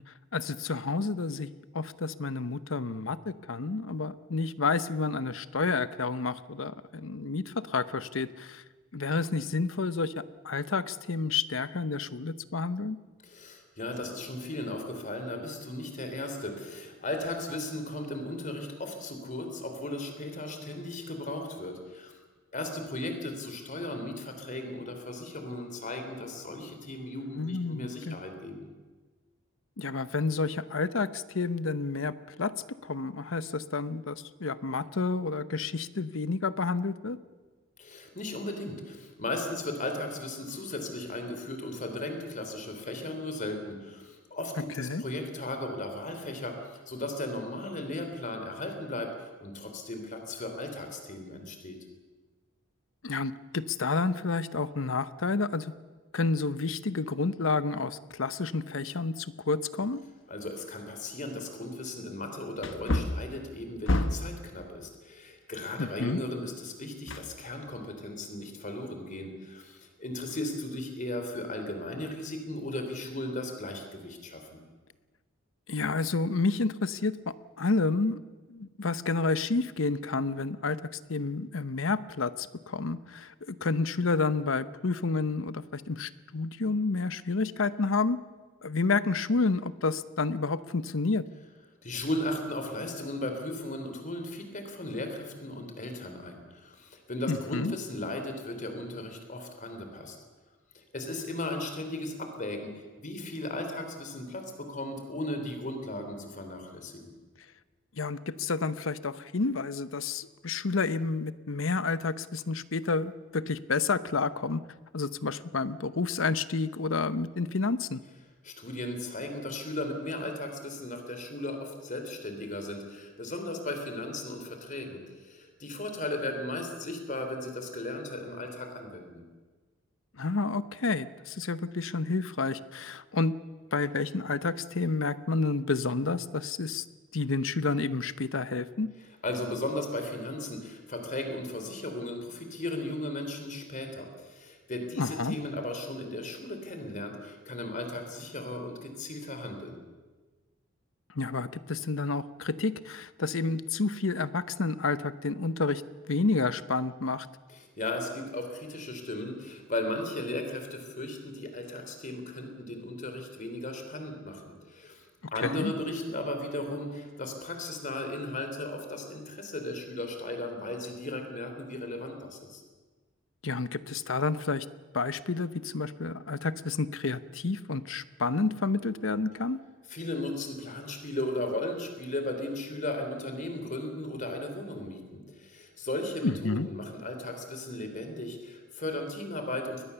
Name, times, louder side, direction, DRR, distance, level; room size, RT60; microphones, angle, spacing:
voice 1, 0.3-8.6 8.9-10.1 10.4-13.0 27.4-28.2 29.8-32.5 32.8-37.2 44.8-45.0 53.0-55.7 56.1-60.0 65.8-66.2 75.7-77.1 77.6-78.2 78.5-80.8 81.1-88.2 88.6-91.2 97.2-97.7 108.0-114.6 114.9-118.0 130.2-133.4 133.7-136.8 137.1-138.9 145.0-145.4 151.1-155.8 156.1-157.3 165.4-165.7 173.4-174.7 174.9-179.6 186.2-186.7, left 4 dB, 90° left, 15 dB, 0.8 m, -30 dB
voice 2, 13.2-22.1 22.5-28.6 37.8-51.8 60.3-74.6 91.8-100.2 100.7-102.7 103.0-107.0 118.4-129.3 139.2-149.8 157.5-165.1 165.3-172.6 179.9-189.8, left 1 dB, 40° left, 6 dB, 3.4 m, -36 dB
Wood, 60.6-60.7 61.3-61.4 62.6-64.4 67.1-67.9 68.2-68.3, left 1 dB, 70° left, 1.3 m, -30 dB
22.5 x 20.0 x 6.9 m, 1.3 s
head